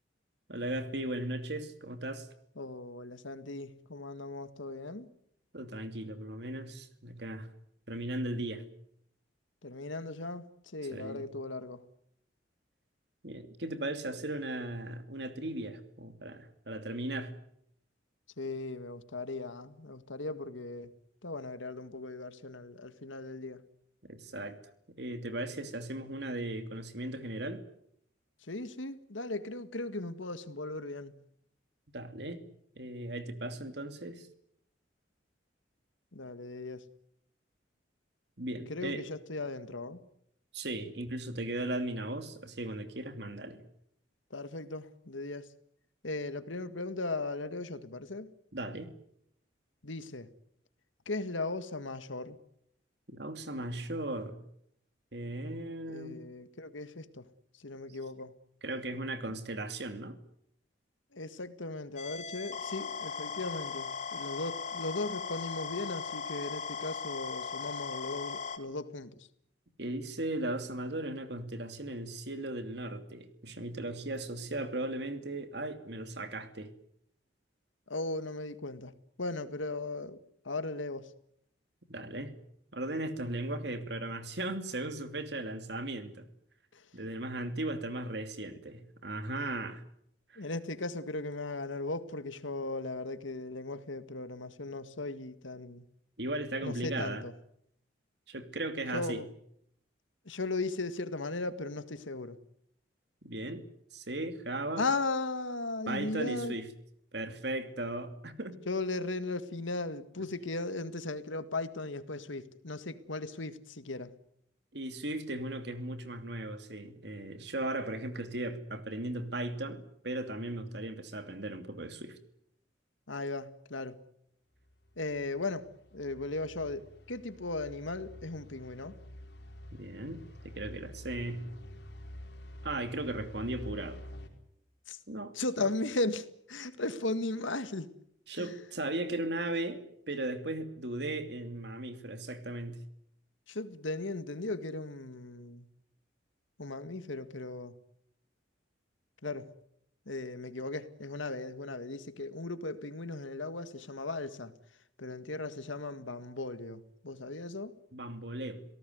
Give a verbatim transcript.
Hola Gaspi, buenas noches, ¿cómo estás? Hola Santi, ¿cómo andamos? ¿Todo bien? Todo tranquilo, por lo menos, acá terminando el día. ¿Terminando ya? Sí, la verdad que Sí. estuvo largo. Bien, ¿qué te parece hacer una, una trivia como para, para terminar? Sí, me gustaría, me gustaría porque está bueno agregarle un poco de diversión al, al final del día. Exacto. Eh, ¿te parece si hacemos una de conocimiento general? Sí, sí, dale, creo, creo que me puedo desenvolver bien. Dale, eh, ahí te paso entonces. Dale, de diez. Bien, Creo que ya te, estoy adentro, ¿no? sí, incluso te quedó el admin a vos, así que cuando quieras, mándale. Perfecto, de diez. Eh, la primera pregunta la leo yo, ¿te parece? Dale. Dice, ¿qué es la osa mayor? La osa mayor. eh, Eh, creo que es esto, si no me equivoco. Creo que es una constelación, ¿no? Exactamente, a ver, che, sí, efectivamente. Los dos, los dos respondimos bien, así que en este caso sumamos los dos, los dos puntos. Que dice la Osa Mayor es una constelación en el cielo del norte, cuya mitología asociada probablemente... Ay, me lo sacaste. Oh, no me di cuenta. Bueno, pero ahora leemos. Dale. Ordena estos lenguajes de programación según su fecha de lanzamiento, desde el más antiguo hasta el más reciente. Ajá. En este caso creo que me va a ganar vos porque yo la verdad que de lenguaje de programación no soy tan, Igual está no sé tanto. complicada. Yo creo que es así. Yo, yo lo hice de cierta manera, pero no estoy seguro. Bien. C, Java, ¡Ay, Python y mirá! Swift. Perfecto. Yo le erré en el final. Puse que antes había creado Python y después Swift. No sé cuál es Swift siquiera. Y Swift es uno que es mucho más nuevo, sí. Eh, yo ahora, por ejemplo, estoy ap- aprendiendo Python, pero también me gustaría empezar a aprender un poco de Swift. Ahí va, claro. Eh, bueno, eh, pues leo yo. ¿Qué tipo de animal es un pingüino? Bien, te creo que la sé. Ah, y creo que respondí apurado. No, Yo no. también respondí mal. Yo sabía que era un ave, pero después dudé en mamífero, exactamente. Yo tenía entendido que era un, un mamífero, pero claro, eh, me equivoqué. Es un ave, es un ave. Dice que un grupo de pingüinos en el agua se llama balsa, pero en tierra se llaman bamboleo. ¿Vos sabías eso? Bamboleo.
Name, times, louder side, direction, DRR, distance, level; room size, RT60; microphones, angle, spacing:
voice 1, 0.5-2.3 5.5-7.5 7.9-8.6 10.9-11.3 13.2-17.4 24.1-24.6 24.9-27.6 31.9-32.4 32.8-34.3 38.4-39.0 40.5-43.6 48.5-48.9 53.1-54.4 55.1-56.2 58.6-60.2 69.8-76.7 81.9-82.3 82.7-86.3 86.9-89.8 90.3-90.4 96.2-97.3 98.3-99.2 103.2-103.6 103.9-104.8 105.9-106.7 107.1-108.6 110.2-110.3 114.7-122.2 129.8-131.5 132.6-134.0 135.1-135.4 138.3-142.8 157.9-158.6, right 1 dB, 60° right, 9 dB, 2.8 m, -37 dB
voice 2, 2.6-5.1 9.6-11.8 18.4-20.9 21.2-23.6 28.4-31.2 36.1-36.9 38.7-40.0 44.3-45.5 46.0-48.3 49.8-50.3 51.1-52.4 55.9-57.3 57.6-58.3 59.3-59.4 61.1-69.3 77.9-80.2 80.4-81.1 86.7-86.9 90.4-95.9 96.6-97.3 98.9-99.3 100.3-102.4 104.8-106.5 108.7-114.1 123.1-124.0 125.0-129.0 134.9-135.0 135.3-137.9 138.3-138.5 143.5-145.7 146.6-147.7 149.2-149.5 150.1-154.5 155.0-157.7, left 2 dB, 90° left, 12 dB, 1.9 m, -37 dB
sound 1, 62.0-68.6, left 6 dB, 40° left, 2.3 m, -38 dB
sound 2, 124.6-134.3, left 1 dB, 60° left, 4.8 m, -48 dB
27.5 x 18.0 x 9.5 m, 0.72 s
head